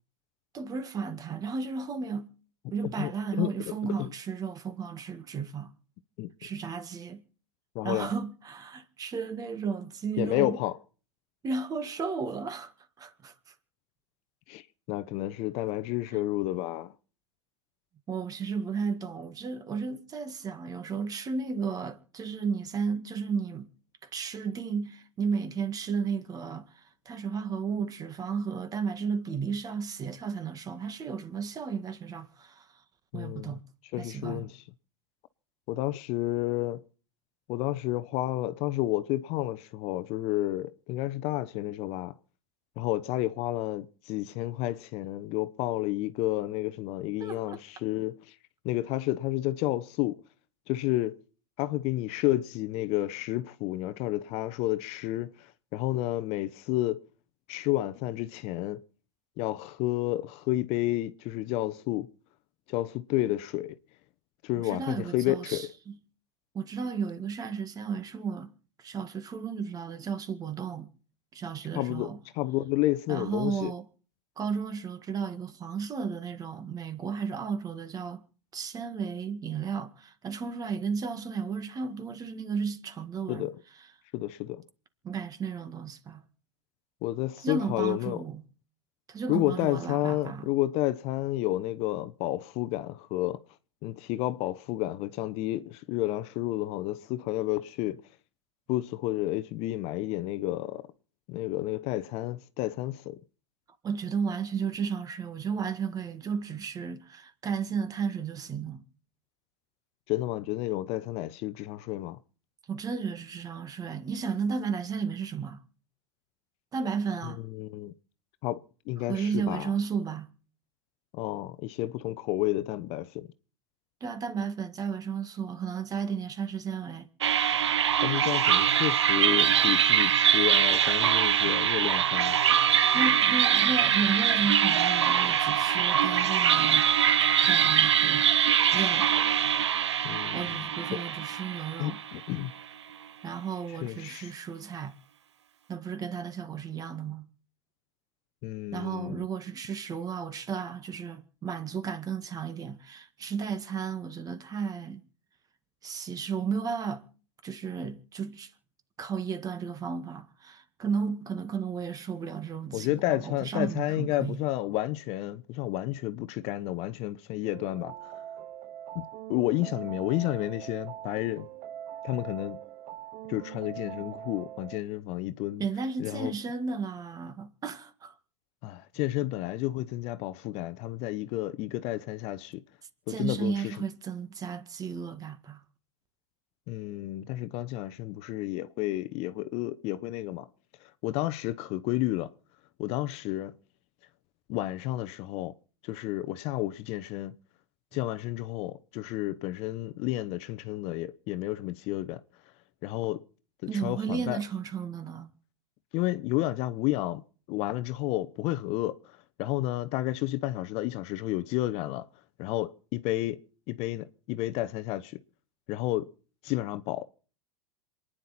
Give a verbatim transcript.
都不是反弹，然后就是后面我就摆烂了，然后我就疯狂吃肉，疯狂吃脂肪，吃炸鸡，然后嘞，然后吃那种鸡也没有肉，胖，然后瘦了。那可能是蛋白质摄入的吧。我其实不太懂，我是我是在想，有时候吃那个就是你三就是你吃定你每天吃的那个碳水化合物、脂肪和蛋白质的比例是要协调才能瘦，它是有什么效应在身上？我也不嗯，懂，太确实奇怪了。是问题。我当时，我当时花了，当时我最胖的时候，就是应该是大学那时候吧，然后我家里花了几千块钱给我报了一个那个什么一个营养师，那个他是他是叫酵素，就是他会给你设计那个食谱，你要照着他说的吃，然后呢，每次吃晚饭之前要喝喝一杯就是酵素酵素兑的水。就是晚饭我知道有个前喝一杯水，酵素，我知道有一个膳食纤维是我小学、初中就知道的酵素果冻，小学的差不多时候。差不多就类似那然种东西。后高中的时候知道一个黄色的那种，美国还是澳洲的叫纤维饮料，它冲出来也跟酵素那味儿差不多，就是那个是橙子味儿，是的，是的，是的。我感觉是那种东西吧，我在思考有它就能帮没有，助，它就能如果代帮助我拉粑餐粑。如果代餐有那个饱腹感和能提高饱腹感和降低热量摄入的话，我在思考要不要去 Boost 或者 H B 买一点那个那个那个代餐代餐粉。我觉得完全就智商税，我觉得完全可以，就只吃干净的碳水就行了。真的吗？你觉得那种代餐奶昔是智商税吗？我真的觉得是智商税。你想，那蛋白奶昔在里面是什么？蛋白粉啊，嗯，差不应该和一些维生是吧。素吧。哦，一些不同口味的蛋白粉。对啊，蛋白粉加维生素，可能加一点点膳食纤维。但是这样肯定确实比自己吃要干净一些，热量上。那那那有没有什么好的？我觉得只吃干净的蛋白质，肉，我只嗯，比如说我只吃牛肉，然后我只吃确实。蔬菜，那不是跟它的效果是一样的吗？然后如嗯，果是吃食物的话，我吃的啊就是满足感更强一点。吃代餐，我觉得太稀释，我没有办法，就是就只靠夜断这个方法，可能可能可能我也受不了这种我觉得代情况吧。我不知道餐代你餐应该不可不可以。算完全不算完全不吃干的，完全不算夜断吧。我印象里面，我印象里面那些白人，他们可能就是穿个健身裤往健身房一蹲，人家是然后健身的啦，啊，健身本来就会增加饱腹感，他们在一个一个代餐下去，都真的不健身应该是会用吃什么。增加饥饿感吧？嗯，但是刚健完身不是也会也会饿也会那个吗？我当时可规律了，我当时晚上的时候，就是我下午去健身，健完身之后，就是本身练的撑撑的，也也没有什么饥饿感，然后等稍微你怎么会缓半，练得撑撑的呢？因为有氧加无氧完了之后不会很饿，然后呢，大概休息半小时到一小时之后有饥饿感了，然后一杯一杯一杯代餐下去，然后基本上饱。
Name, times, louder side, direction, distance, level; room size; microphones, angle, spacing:
voice 1, 0.5-2.3 2.7-5.7 6.4-7.2 7.8-10.6 11.4-12.7 13.0-13.5 16.1-16.2 18.1-23.7 24.1-32.7 33.1-33.6 34.0-34.5 47.2-47.6 64.5-66.0 66.5-68.5 68.8-70.9 71.3-72.2 73.1-73.9 74.4-78.2 78.5-83.5 85.0-86.2 87.4-88.5 89.1-90.5 103.8-108.8 112.7-115.6 116.7-117.4 119.1-120.3 124.0-127.1 132.9-136.8 137.5-138.3 138.7-139.1 140.3-142.0 143.2-144.9 145.7-147.3 148.7-155.0 155.8-157.0 157.4-158.5 159.0-164.4 175.6-178.1 179.0-179.1 183.1-185.6 203.7-205.3, right 6 dB, 25° right, 1.9 m, -33 dB
voice 2, 7.7-8.1 10.2-10.8 14.5-16.9 33.1-33.6 33.9-34.5 35.7-36.8 37.5-42.1 42.8-48.4 48.6-50.2 50.7-51.2 51.6-57.0 57.5-58.8 59.4-62.1 62.7-63.7 64.4-65.7 71.7-72.1 72.3-73.7 83.3-83.5 84.1-84.6 87.0-88.2 89.3-93.4 93.8-98.0 98.7-100.9 101.3-103.2 110.1-112.2 117.2-117.9 118.4-119.7 121.1-123.3 128.0-132.4 140.0-140.7 140.9-141.0 141.8-142.5 143.7-144.3 148.4-149.2 162.7-168.2 168.9-171.5 172.0-172.6 173.3-175.6 176.0-176.3 178.6-182.6 183.1-183.7 186.7-190.5 190.8-192.3 192.8-193.5 194.5-195.5 195.8-197.4 197.9-202.2 202.8-203.2 203.6-204.4 205.9-207.2 207.5-212.1 212.4-213.4 213.7-215.2 215.7-216.1 216.4-217.0, left 16 dB, 45° left, 0.9 m, -31 dB
sound 1, 127.2-142.5, right 9 dB, 85° right, 0.7 m, -23 dB
sound 2, 167.4-174.8, right 11 dB, 45° right, 1.0 m, -42 dB
27.0 x 10.5 x 4.2 m
hypercardioid pair, 100°, 14 cm